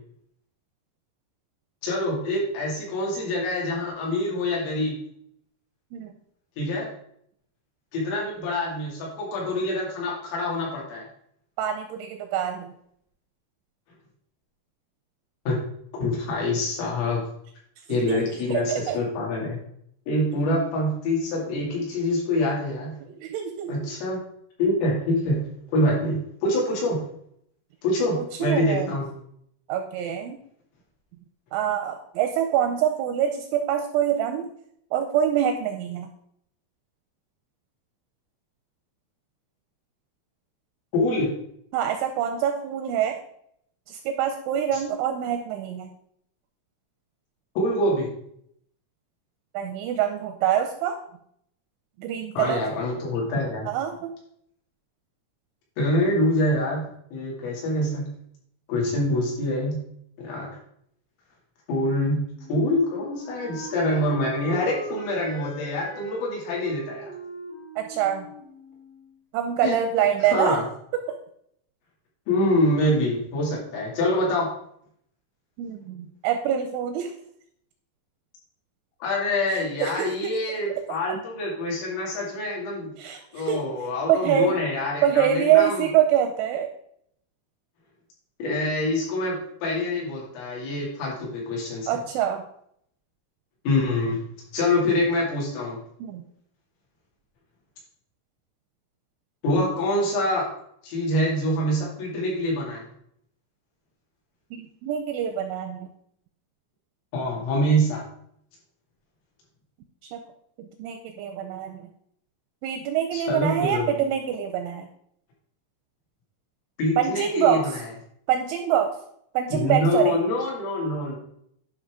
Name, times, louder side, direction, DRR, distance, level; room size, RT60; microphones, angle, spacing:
voice 1, 1.8-5.0 6.6-6.9 7.9-11.0 15.5-15.6 16.0-17.2 17.9-19.6 20.1-22.9 23.7-24.2 24.6-25.4 25.7-27.0 27.8-29.1 40.9-41.3 44.7-44.8 47.6-48.1 52.4-53.7 55.8-56.8 57.1-58.1 58.7-59.8 60.2-60.5 61.7-62.2 62.5-67.1 69.6-69.8 70.2-70.7 72.3-74.5 79.0-82.9 83.3-85.9 88.4-91.9 93.7-94.2 94.5-95.8 99.4-100.5 100.8-102.9 107.1-108.0 113.1-113.9 116.8-117.8 119.5-121.2, left 1 dB, 75° left, -4 dB, 5.1 m, -25 dB
voice 2, 11.6-12.7 17.9-18.2 18.5-19.0 23.1-23.9 28.1-28.9 29.7-30.4 31.5-34.5 34.9-36.1 41.7-43.2 43.9-45.9 49.5-51.0 52.0-52.6 53.7-54.1 67.8-68.3 69.3-70.6 71.1-71.2 75.6-77.1 79.8-80.4 83.0-83.6 84.1-84.6 85.0-86.7 91.9-92.4 96.0-96.2 104.5-105.9 110.1-110.2 110.6-111.9 112.6-114.9 117.0-117.6 118.3-118.9 119.3-120.2, right 10 dB, 85° right, 5 dB, 2.7 m, -25 dB
Wind instrument woodwind instrument, 62.3-69.2, right 1 dB, 55° left, 1.6 m, -39 dB
11.5 x 5.5 x 3.7 m, 0.69 s
omnidirectional pair, 6.0 m